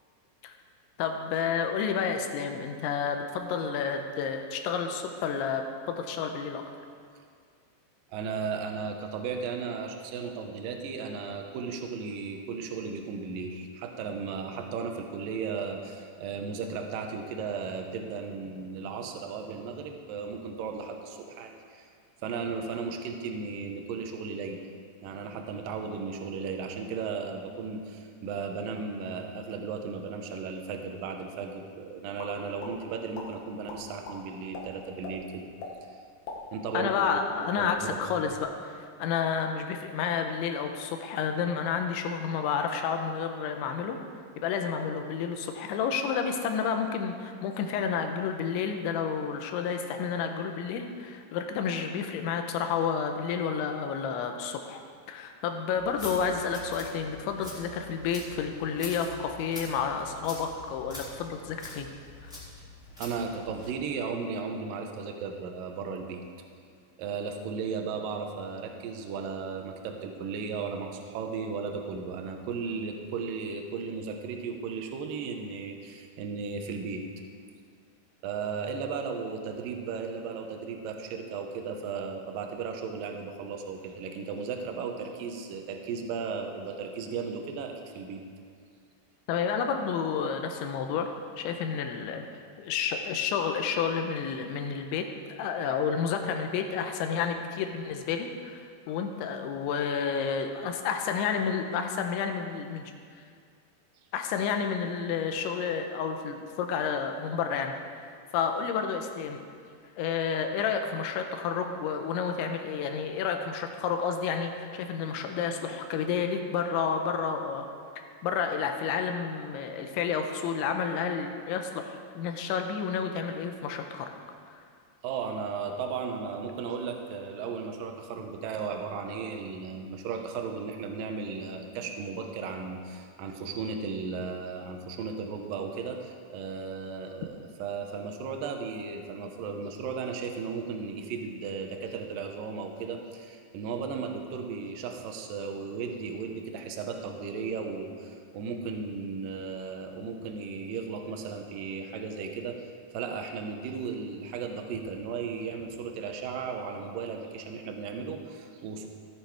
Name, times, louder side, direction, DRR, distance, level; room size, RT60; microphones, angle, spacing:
voice 1, 1.0-6.6 36.7-44.0 44.4-54.8 55.1-61.9 62.2-62.3 89.3-91.1 91.4-92.2 92.6-95.0 95.4-102.9 104.1-108.1 108.3-109.4 110.0-117.7 118.2-124.1 124.5-124.6, left 6 dB, 85° left, 5 dB, 3.2 m, -30 dB
voice 2, 8.1-21.9 22.2-24.6 25.0-35.5 36.5-37.1 37.4-38.2 63.0-66.2 67.0-77.1 78.2-88.2 125.0-158.9, right 5 dB, 75° right, 4 dB, 2.1 m, -35 dB
Pop or bloop, 32.2-32.7 33.1-33.3 33.7-34.2 34.5-34.6 35.0-35.1 35.6-35.7 36.1-37.3 37.6-37.7 38.1-38.4, left 4 dB, 70° left, 1.7 m, -40 dB
sound 1, 55.8-63.8, left 2 dB, ahead, 2.9 m, -45 dB
15.0 x 9.1 x 4.7 m, 2.2 s
omnidirectional pair, 5.2 m